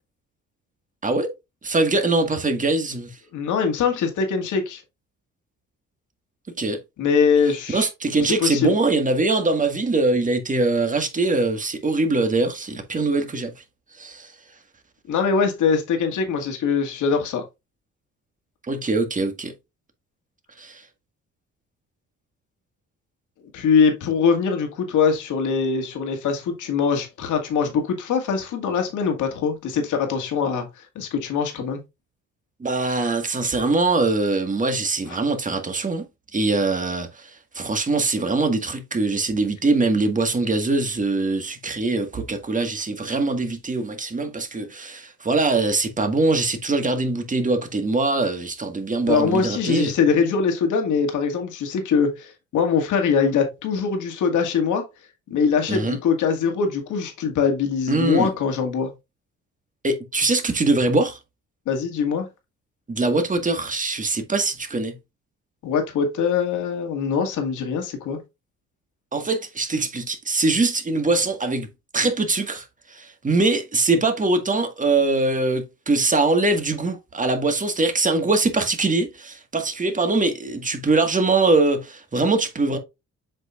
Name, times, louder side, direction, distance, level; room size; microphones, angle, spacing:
voice 1, 1.6-3.1 6.6-6.8 7.7-13.5 14.0-14.3 18.7-19.5 20.6-20.8 32.6-36.0 36.3-49.9 55.7-56.0 57.9-58.3 59.8-61.2 62.9-65.0 69.1-71.7 71.9-82.8, right 3 dB, 25° right, 1.7 m, -22 dB
voice 2, 3.3-4.8 7.0-7.9 8.2-8.8 15.1-17.4 23.5-30.7 31.0-31.8 49.1-54.8 55.3-58.9 61.7-62.3 65.6-68.2, left 6 dB, 80° left, 2.1 m, -22 dB
7.6 x 5.3 x 2.5 m
cardioid pair, 90°, 30 cm